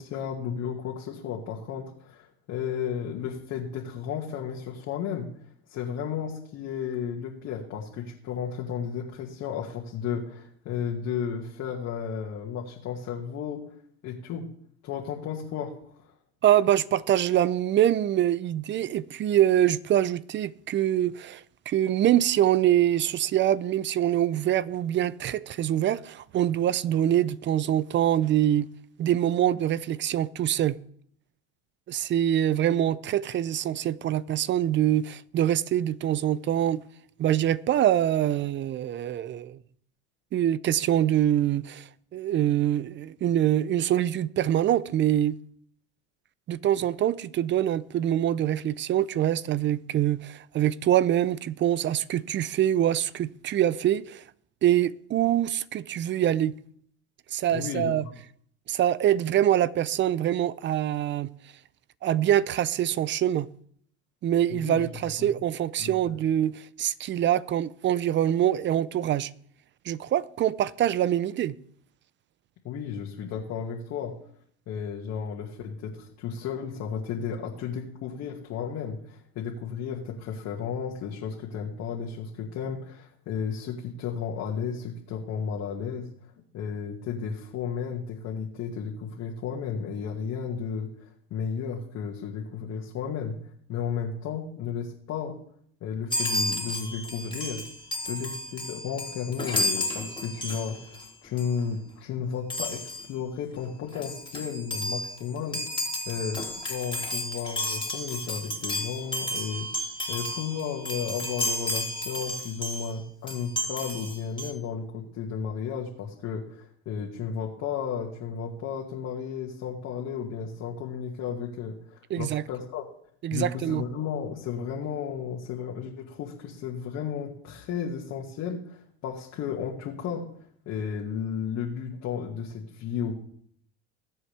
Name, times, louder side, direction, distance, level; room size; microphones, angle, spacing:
voice 1, 0.0-5.3 5.7-13.6 14.0-14.5 14.8-16.1 57.5-57.9 64.5-64.8 65.2-65.3 65.8-65.9 72.6-74.1 74.7-86.1 86.5-93.3 93.7-95.4 95.8-97.6 98.1-122.8 123.3-130.3 130.7-133.1, left 7 dB, 55° left, 2.0 m, -33 dB
voice 2, 16.4-21.4 21.7-28.7 29.0-30.8 31.9-36.8 37.2-39.6 40.3-45.4 46.5-54.2 54.6-56.5 57.3-58.0 58.7-61.3 62.0-63.5 64.2-69.3 69.9-71.5 122.1-122.4 123.2-123.8, right 11 dB, 35° right, 0.6 m, -24 dB
Chime, 96.1-101.1 101.4-101.6 102.5-103.1 103.7-103.8 103.9-112.9 113.3-114.5, left 1 dB, 15° left, 2.8 m, -32 dB
21.0 x 7.8 x 3.4 m
supercardioid pair, 95°, 32 cm